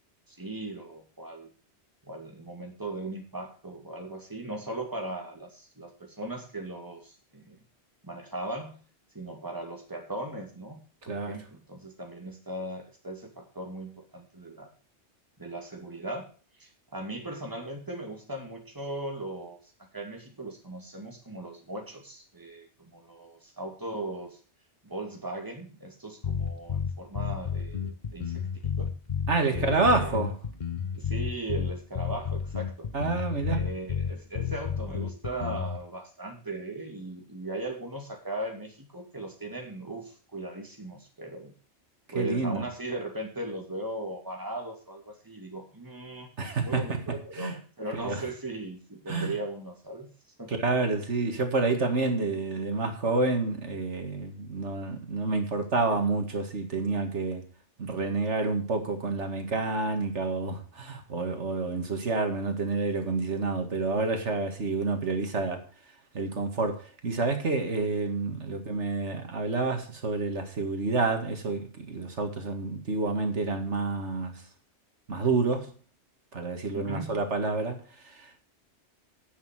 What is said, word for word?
Sí, o, o al, o al momento de un impacto o algo así, no solo para las, las personas que los eh, manejaban, sino para los peatones, ¿no? Por Claro. ejemplo, entonces también está, está ese factor muy importante de la, de la seguridad. A mí personalmente me gustan mucho los, acá en México los conocemos como los bochos, eh, como los autos Volkswagen, estos como en forma de, de insectito. Ah, el Eh, escarabajo. sí, el escarabajo, exacto. Ah, mirá. Eh, es- ese auto me gusta bastante, ¿eh? Y, y hay algunos acá en México que los tienen, uff, cuidadísimos, pero Qué pues aún lindo. así de repente los veo varados o algo así y digo, "Mm, muy bonito, pero, pero no sé si, si tendría uno, ¿sabes?" Claro, sí, yo por ahí también de, de más joven eh, no, no me importaba mucho si tenía que renegar un poco con la mecánica o, o- o ensuciarme, no tener aire acondicionado, pero ahora ya sí, uno prioriza el confort. Y sabes que eh, lo que me hablabas sobre la seguridad, eso que los autos antiguamente eran más, más duros, para decirlo en una Ujú. sola palabra.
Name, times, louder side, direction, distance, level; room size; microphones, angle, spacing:
voice 1, 0.3-1.5 2.0-7.6 8.0-8.8 9.1-14.7 15.4-16.3 16.6-19.6 19.9-24.4 24.8-28.9 29.5-30.2 31.0-32.9 33.5-41.5 42.1-46.3 46.6-50.1 50.4-50.6 76.7-77.2, right 2 dB, 15° right, 2.4 m, -38 dB
sound 1, 26.2-35.8, left 7 dB, 45° left, 0.9 m, -31 dB
voice 2, 29.3-30.3 32.9-33.7 42.1-42.6 46.4-47.6 48.0-48.2 49.1-49.3 50.5-57.4 57.8-65.6 66.1-74.4 75.1-75.7 76.3-77.8 78.0-78.4, right 3 dB, 80° right, 2.3 m, -29 dB
9.6 x 6.9 x 7.4 m
omnidirectional pair, 1.2 m